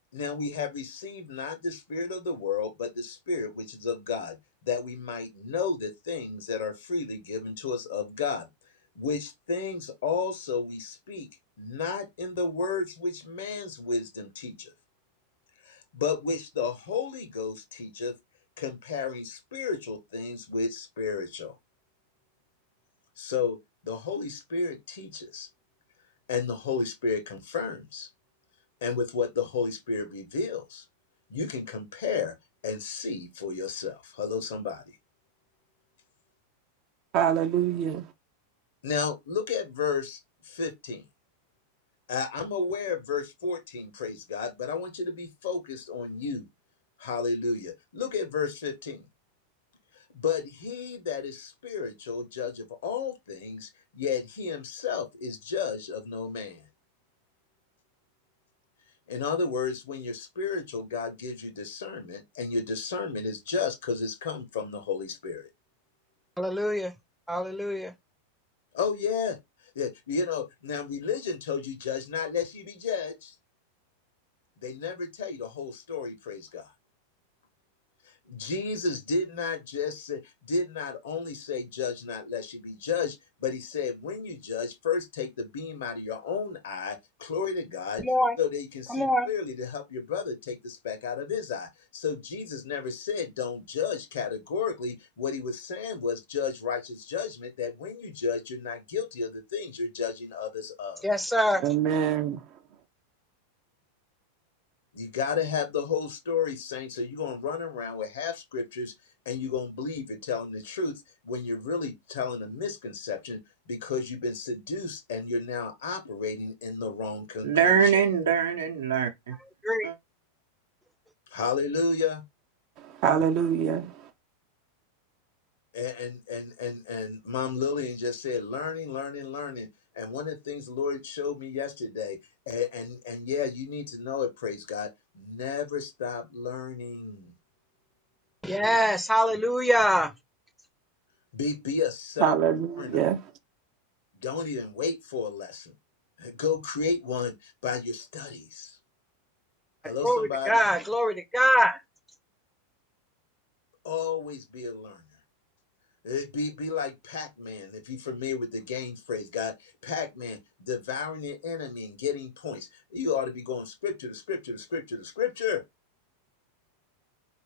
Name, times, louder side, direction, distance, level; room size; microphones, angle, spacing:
voice 1, 0.1-8.5 8.9-11.3 11.6-14.7 15.6-18.2 18.6-21.6 23.2-23.6 23.8-25.5 26.3-28.1 28.8-30.8 31.3-32.4 32.6-34.8 38.8-40.2 40.4-41.0 42.1-46.5 47.0-49.1 50.1-56.6 59.1-65.5 68.7-69.4 69.7-73.3 74.6-76.7 78.3-88.0 88.4-101.1 104.9-108.9 109.3-118.0 121.3-122.2 125.7-129.7 129.9-132.2 132.5-134.9 135.1-137.3 141.3-142.3 142.8-143.0 144.1-145.7 146.2-148.8 149.8-150.6 153.8-155.0 156.0-165.6, left 5 dB, 60° left, 0.9 m, -32 dB
voice 2, 37.1-38.1 101.6-102.4 122.8-124.1 142.2-143.2, right 8 dB, 40° right, 0.6 m, -25 dB
voice 3, 66.4-66.9 67.3-67.9 88.0-88.4 88.9-89.3 101.0-101.6 119.6-119.9 138.4-140.1 150.0-151.8, equal, ahead, 0.6 m, -24 dB
voice 4, 117.4-119.3 119.8-119.9, right 7 dB, 65° right, 0.9 m, -23 dB
4.4 x 2.5 x 3.2 m
figure-of-eight pair, 90°, 0 cm